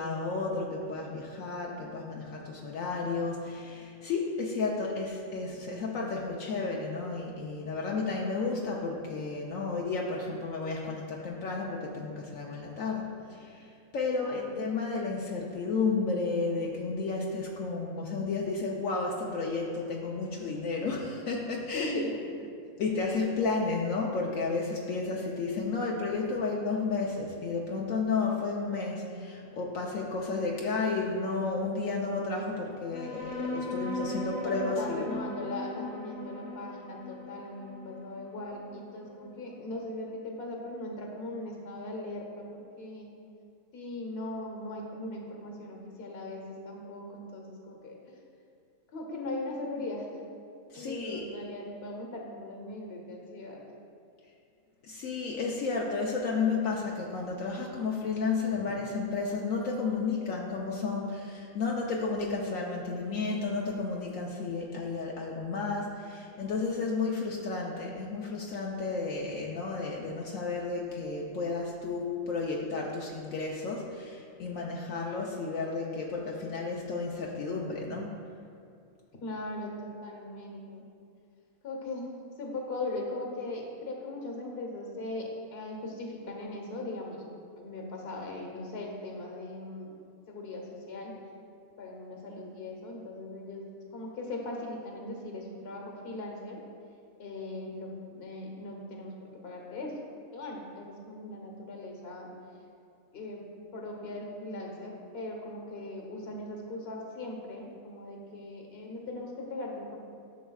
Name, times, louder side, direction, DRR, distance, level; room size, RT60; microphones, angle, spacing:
voice 1, 0.0-21.9 22.8-35.1 50.7-51.3 54.8-78.1, left 4 dB, 70° left, -2 dB, 1.1 m, -32 dB
voice 2, 21.7-22.2 34.4-43.1 43.7-48.2 48.9-50.1 50.7-53.6 58.5-58.6 79.2-80.8 81.6-87.2 87.6-89.9 90.3-91.1 91.8-93.7 93.9-96.6 97.2-100.0 100.3-102.3 103.1-103.4 103.7-110.0, left 2 dB, 50° left, 1 dB, 1.3 m, -39 dB
sound 1, 32.9-39.9, left 2 dB, 25° left, 1.0 m, -39 dB
12.5 x 6.7 x 2.3 m, 2.4 s
omnidirectional pair, 1.4 m